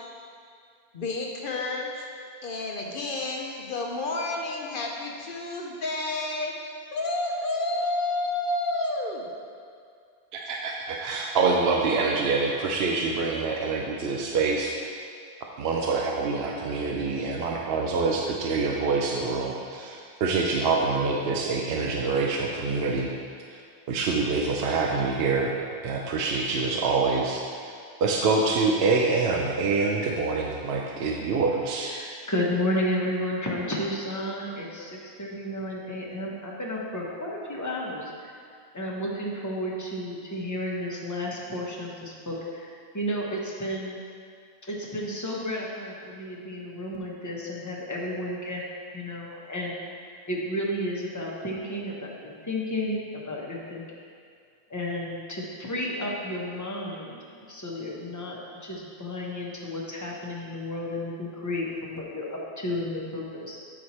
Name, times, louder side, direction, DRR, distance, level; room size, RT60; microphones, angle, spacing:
voice 1, 0.9-2.1 2.4-6.5 6.9-9.3, left 2 dB, 55° left, 0 dB, 0.8 m, -30 dB
voice 2, 10.3-14.7 15.6-23.1 23.9-25.5 25.8-27.7 28.0-32.0, right 4 dB, 70° right, 0 dB, 0.8 m, -26 dB
voice 3, 31.8-38.1 38.7-42.7 42.9-43.9 44.7-49.7 50.3-53.8 54.7-57.2 57.5-63.6, left 1 dB, 20° left, -4 dB, 0.9 m, -32 dB
8.1 x 4.7 x 4.2 m, 2.3 s
omnidirectional pair, 1.1 m